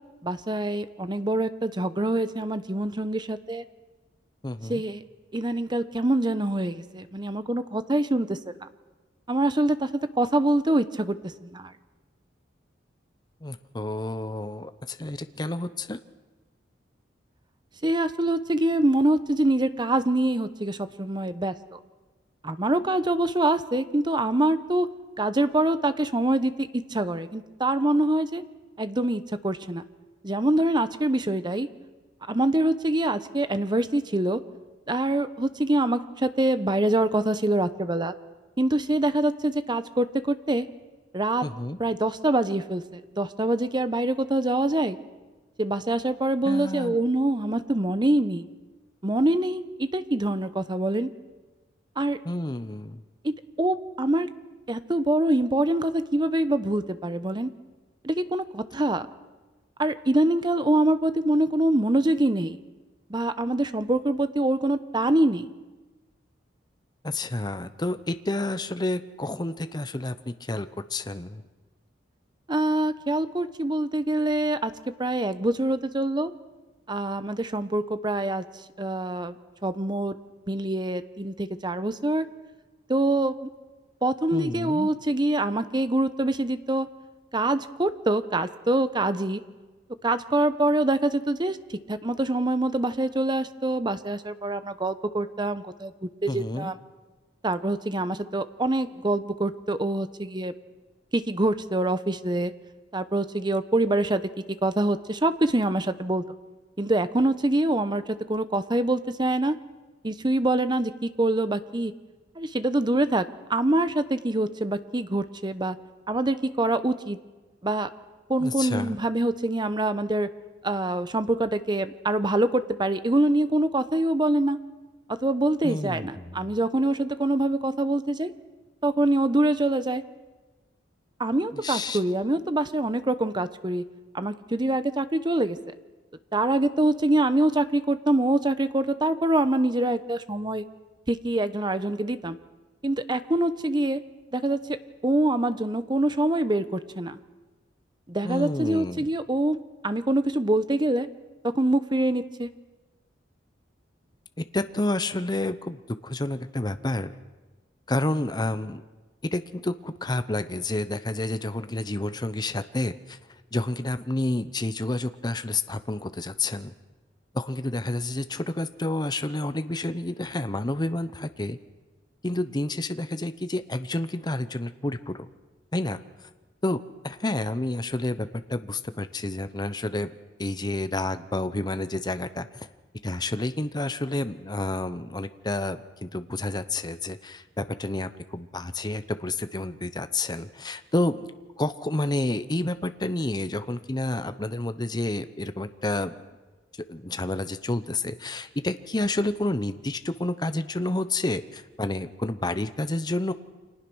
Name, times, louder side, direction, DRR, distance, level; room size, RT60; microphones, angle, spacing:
voice 1, 0.2-3.6 4.7-5.0 5.3-8.7 9.3-11.7 17.8-21.8 22.4-24.9 25.2-28.4 28.8-29.8 30.2-31.7 32.3-34.4 34.9-38.1 38.6-40.7 41.1-41.5 41.8-45.0 45.6-48.5 49.0-51.1 52.0-52.2 53.2-54.3 54.7-57.5 58.0-59.0 59.8-62.6 63.1-65.5 72.5-74.7 75.0-76.3 76.9-78.4 78.8-79.3 79.6-80.2 80.5-82.3 82.9-83.3 84.0-86.9 87.3-89.4 90.0-91.6 91.9-95.9 96.2-96.8 97.4-100.5 101.1-102.5 102.9-104.2 104.6-106.2 106.8-109.6 110.0-111.9 112.4-113.2 113.5-115.8 116.1-117.2 117.6-117.9 118.3-120.3 120.6-124.6 125.2-128.3 128.8-130.0 131.2-133.8 134.1-135.6 136.3-140.6 141.1-142.4 142.8-144.0 144.3-144.8 145.0-147.2 148.1-149.6 149.8-151.1 151.5-152.5, right 1 dB, 25° right, 12 dB, 0.9 m, -25 dB
voice 2, 4.4-4.8 13.4-16.0 41.4-41.8 46.4-47.0 52.2-53.0 67.0-71.4 84.3-84.9 96.3-96.7 118.4-119.0 125.6-126.5 131.5-132.0 148.2-149.1 154.4-157.1 157.9-158.8 159.3-163.2 163.5-166.7 167.3-171.6 172.2-175.3 175.7-176.0 176.6-180.1 180.4-182.7 183.0-191.3 191.6-196.1 196.8-203.3, left 2 dB, 20° left, 10 dB, 0.8 m, -29 dB
29.5 x 25.5 x 6.3 m, 1.2 s
head